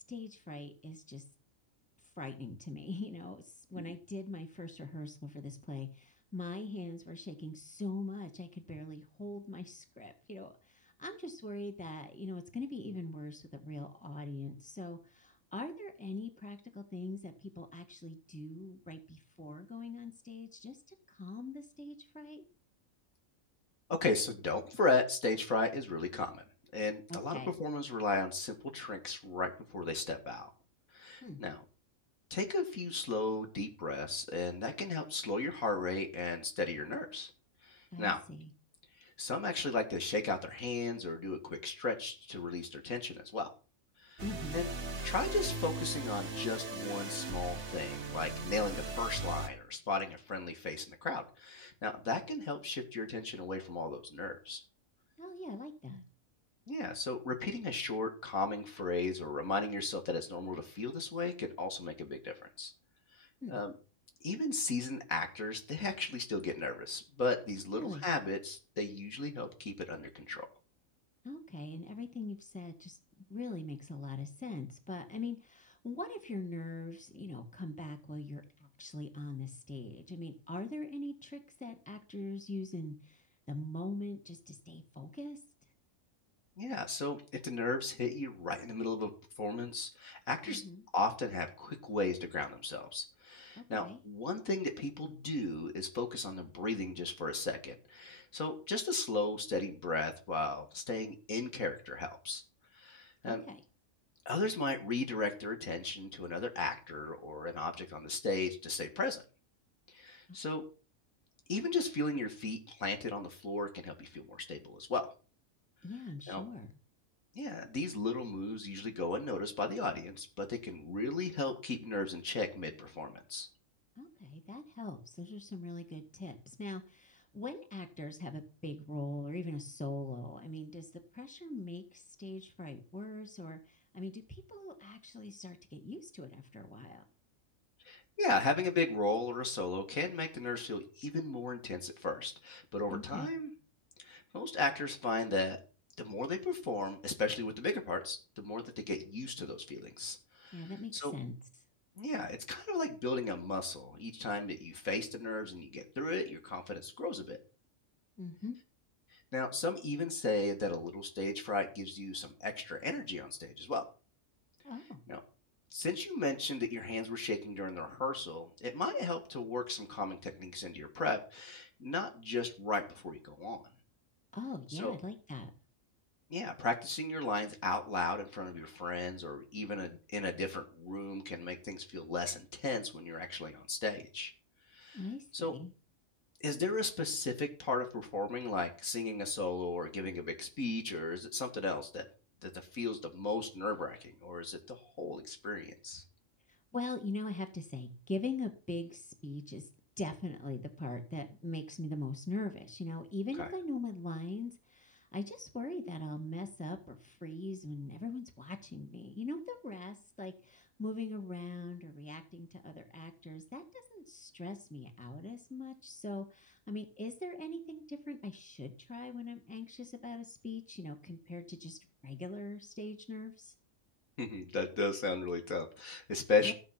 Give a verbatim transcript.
stage fright is just frightening to me. You know, when I did my first rehearsal for this play, my hands were shaking so much I could barely hold my script. You know, I'm just worried that, you know, it's going to be even worse with a real audience. So are there any practical things that people actually do right before going on stage just to calm the stage fright? Okay, so don't fret, stage fright is really common. And a lot of Okay. performers rely on simple tricks right before they step out. Hmm. Now, take a few slow, deep breaths, and that can help slow your heart rate and steady your nerves. I Now, see. some actually like to shake out their hands or do a quick stretch to release their tension as well. Hmm. And try just focusing on just one small thing, like nailing the first line or spotting a friendly face in the crowd. Now, that can help shift your attention away from all those nerves. Oh, yeah, I like that. Yeah, so repeating a short, calming phrase or reminding yourself that it's normal to feel this way can also make a big difference. Hmm. Um, Even seasoned actors, they actually still get nervous, but these little Really? habits, they usually help keep it under control. Okay, and everything you've said just really makes a lot of sense. But I mean, what if your nerves, you know, come back while you're actually on the stage? I mean, are there any tricks that actors use in the moment just to stay focused? Yeah, so if the nerves hit you right in the middle of a performance, actors Hmm. often have quick ways to ground themselves. Now, Okay. one thing that people do is focus on the breathing just for a second. So, just a slow, steady breath while staying in character helps. And Okay. others might redirect their attention to another actor or an object on the stage to stay present. So, even just feeling your feet planted on the floor can help you feel more stable as well. Yeah, I'm Now, sure. yeah, these little moves usually go unnoticed by the audience, but they can really help keep nerves in check mid performance. Okay, that helps. Those are some really good tips. Now, when actors have a big role or even a solo, I mean, does the pressure make stage fright worse? Or, I mean, do people actually start to get used to it after a while? Yeah, having a big role or a solo can make the nerves feel even more intense at first, but over Okay. time, most actors find that the more they perform, especially with the bigger parts, the more that they get used to those feelings. Yeah, that makes So, sense. yeah, it's kind of like building a muscle. Each time that you face the nerves and you get through it, your confidence grows a bit. Hmm. Now, some even say that a little stage fright gives you some extra energy on stage as well. Oh, Now, since you mentioned that your hands were shaking during the rehearsal, it might help to work some calming techniques into your prep, not just right before you go on. oh, yeah, I So, like that. yeah, practicing your lines out loud in front of your friends or even a, in a different room can make things feel less intense when you're actually on stage. I So, see. is there a specific part of performing, like singing a solo or giving a big speech, or is it something else that that the feels the most nerve wracking, or is it the whole experience? Well, you know, I have to say, giving a big speech is definitely the part that makes me the most nervous. You know, even if Okay. I know my lines, I just worry that I'll mess up or freeze when everyone's watching me. You know, the rest, like moving around or reacting to other actors, that doesn't stress me out as much. So, I mean, is there anything different I should try when I'm anxious about a speech, you know, compared to just regular stage nerves? That does sound really tough, especially Yep.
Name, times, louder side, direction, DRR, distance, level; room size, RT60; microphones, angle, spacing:
voice 1, 0.1-1.2 2.2-3.4 3.7-20.8 21.1-22.5 27.1-27.5 31.2-31.4 37.9-38.5 44.2-44.6 55.2-56.0 63.4-63.6 67.7-68.0 71.2-83.2 83.5-85.4 90.5-90.8 93.6-94.0 103.3-103.6 115.8-116.8 124.0-130.9 131.1-137.0 142.9-143.3 150.5-151.3 158.2-158.6 164.6-165.0 174.3-175.5 184.9-185.7 196.7-199.7 200.0-223.5 226.4-226.5, left 2 dB, 5° left, 6 dB, 1.7 m, -42 dB
voice 2, 23.9-26.4 26.7-30.5 30.9-31.6 32.3-37.3 37.6-38.2 39.0-43.5 44.0-44.2 44.5-44.7 45.0-54.6 55.9-56.0 56.7-62.7 63.2-63.7 64.2-70.5 86.6-89.1 89.4-90.6 90.9-102.4 102.7-103.4 104.3-109.2 109.9-110.6 111.5-115.1 116.3-116.4 117.3-123.5 137.8-143.5 144.0-145.6 146.0-151.1 152.0-157.4 159.1-163.8 165.1-165.2 165.7-173.6 174.7-174.9 176.3-184.3 184.7-185.0 185.3-185.5 186.4-192.0 192.4-196.0 203.4-203.5 224.2-226.5, left 3 dB, 85° left, 6 dB, 2.5 m, -36 dB
sound 1, 44.2-49.5, right 3 dB, 55° right, 1.8 m, -39 dB
15.5 x 7.5 x 5.9 m, 0.35 s
omnidirectional pair, 1.4 m